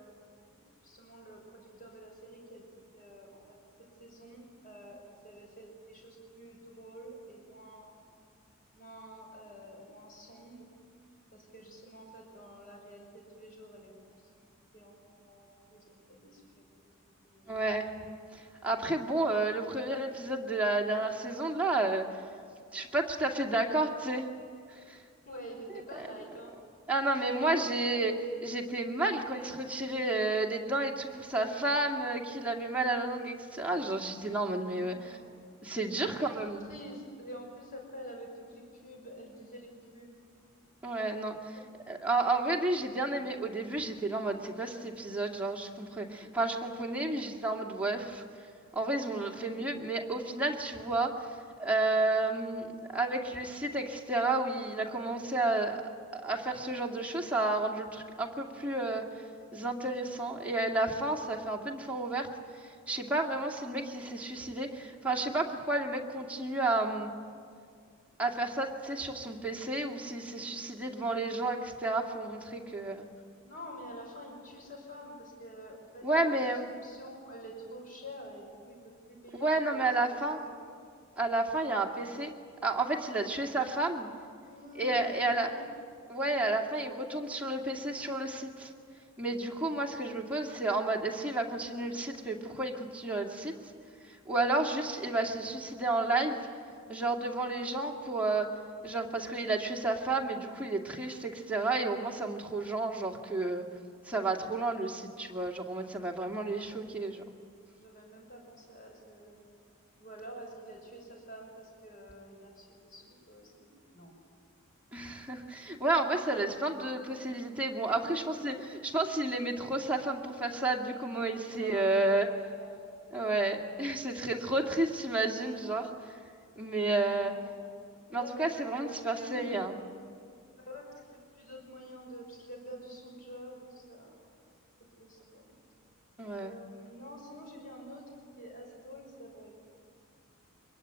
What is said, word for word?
justement le producteur de la série qui a dit qu'en fait, cette saison, euh, il avait fait des choses plus drôles et moins, moins, euh, moins sombres, parce que justement en fait, dans la réalité de tous les jours, elle est beaucoup sombre. Et en ce moment, il y a des sujets beaucoup plus... Ouais. Après, bon, euh, le premier épisode de la dernière saison, là, euh, je suis pas tout à fait d'accord, tu sais. Ouais, il était pas d'accord. Ah non, mais moi, j'ai, j'étais mal quand il se retirait euh, les dents et tout pour sa femme, euh, qu'il avait mal à la langue, et cetera. Genre, j'étais là en mode, mais euh, c'est dur quand même. Et en plus, après, elle avait toutes les pubs, elle disait les pubs. Ouais, non. En, en vrai, lui, j'ai bien aimé. Au début, j'étais là en mode, c'est pas cet épisode, genre, je comprenais. Enfin, je comprenais, mais j'étais en mode, ouais. En vrai, ils ont fait mieux, mais au final, tu vois, euh, avec le site, et cetera, où il a commencé à, à faire ce genre de choses, ça a rendu le truc un peu plus euh, intéressant. Et à la fin, ça fait un peu une fin ouverte. Je sais pas vraiment si le mec il s'est suicidé. Enfin, je sais pas pourquoi le mec continue à, à faire ça, tu sais, sur son P C, ou s'il s'est suicidé devant les gens, et cetera, pour montrer que... Non, mais à la fin, il tue sa femme, parce que... En fait, ouais, mais... Ouais, non, mais à la fin, à la fin, il y a un P C. Ah, en fait, il a tué sa femme. Et, et à la... Ouais, à la fin, il retourne sur le P C, sur le site. Mais du coup, moi, ce que je me pose, c'est en mode, est-ce qu'il va continuer le site, mais pourquoi il continuerait le site? Ou alors, juste, il va se suicider en live, genre devant les gens, pour, euh, genre parce qu'il a tué sa femme, et du coup, il est triste, et cetera. Et au moins, ça montre aux gens, genre, que ça va trop loin, le site, tu vois. Genre, en mode, ça va vraiment les choquer, genre. Ouais, en vrai, ça laisse plein de possibilités. Bon, après, je pense, je pense qu'il aimait trop sa femme pour faire ça, vu comment il s'est... Euh... Ouais, c'est très trop triste, j'imagine, genre. Mais, euh... Mais en tout cas, c'est vraiment une super série, hein. Ouais, parce qu'il n'y a plus d'autres moyens de... Parce qu'il a perdu son job, tout ça. Ouais. Non, sinon, j'ai vu un autre qui est assez drôle, qui s'appelle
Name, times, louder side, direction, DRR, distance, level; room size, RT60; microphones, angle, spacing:
voice 1, 0.0-2.7 2.9-8.0 8.7-10.7 11.3-14.2 14.7-17.0 17.2-17.7 23.5-23.8 25.3-26.5 27.1-27.7 27.9-28.2 34.6-35.3 35.8-36.2 36.4-40.2 41.6-41.7 42.2-42.7 73.4-78.8 79.1-80.7 81.9-82.0 84.4-85.7 107.7-109.4 110.0-113.7 113.9-114.1 117.9-118.2 118.5-118.6 121.5-122.8 124.1-124.2 124.8-124.9 127.2-127.5 128.1-129.7 130.2-134.1 135.0-135.5 136.4-138.0 138.4-139.5, equal, 45° left, 0 dB, 5.9 m, -48 dB
voice 2, 17.5-17.9 18.3-22.1 22.7-24.2 24.7-25.0 26.9-28.1 28.4-35.2 35.6-36.7 40.8-41.6 41.9-48.2 48.7-51.3 51.6-55.8 56.1-59.0 59.5-62.3 62.9-67.1 68.2-73.0 76.0-76.7 79.4-80.4 81.2-82.3 82.6-84.1 84.8-85.6 86.1-88.7 89.2-93.5 94.3-96.5 96.9-98.5 98.8-103.6 104.1-107.2 114.9-118.5 118.9-122.3 123.1-125.9 126.6-127.3 128.1-129.8 136.2-136.5, right 2 dB, 5° right, -1 dB, 2.3 m, -31 dB
25.5 x 22.0 x 9.4 m, 2.1 s
head